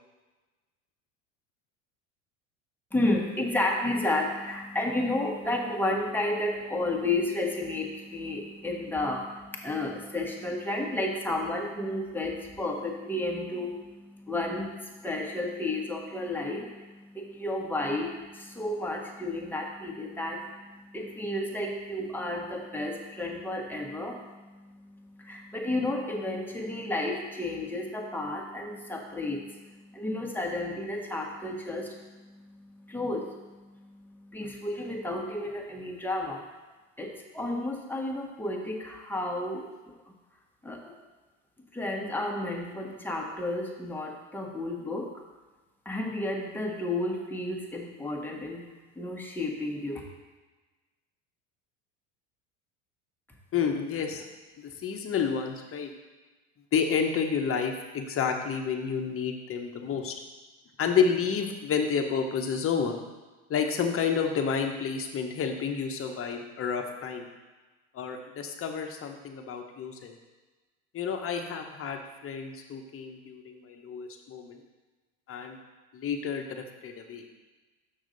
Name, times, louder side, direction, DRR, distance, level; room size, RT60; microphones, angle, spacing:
voice 1, 2.9-36.4 37.0-39.9 40.6-41.0 41.7-45.2 45.8-48.6 48.9-50.0, left 2 dB, 5° left, -1 dB, 1.3 m, -32 dB
voice 2, 53.5-54.2 54.6-55.9 56.7-60.1 60.8-63.0 63.5-67.3 67.9-70.2 70.9-74.6 75.3-75.6 75.9-77.3, left 6 dB, 35° left, 4 dB, 1.1 m, -30 dB
6.5 x 6.1 x 4.0 m, 1.2 s
hypercardioid pair, 85°, 38 cm